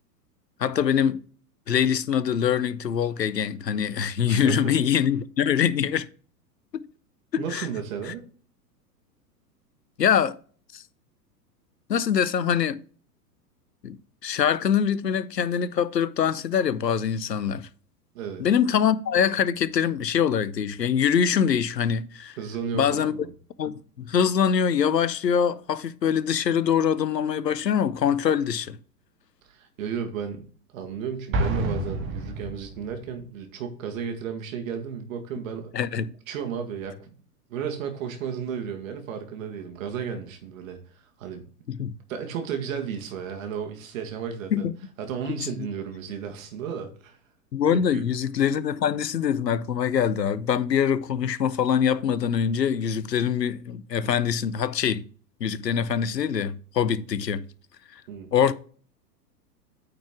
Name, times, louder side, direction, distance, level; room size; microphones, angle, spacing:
voice 1, 0.6-1.2 1.7-6.1 6.7-6.8 7.3-7.7 8.1-8.2 10.0-10.4 10.7-10.8 11.9-12.8 13.8-14.0 14.2-17.7 18.4-22.4 22.7-23.1 23.6-28.8 35.7-36.1 41.7-41.9 44.5-44.7 45.4-45.7 47.5-55.0 55.4-57.4 57.9-58.0 58.3-58.5, left 8 dB, 85° left, 0.7 m, -24 dB
voice 2, 4.3-4.7 7.4-8.2 18.1-18.5 22.4-23.3 29.5-30.4 30.7-35.7 36.3-37.1 37.5-41.4 42.1-44.7 45.0-47.2 47.7-48.0 58.1-58.3, right 7 dB, 55° right, 1.8 m, -33 dB
Explosion, 31.3-33.1, right 1 dB, 25° right, 1.8 m, -28 dB
9.1 x 4.9 x 3.7 m
figure-of-eight pair, 100°, 48 cm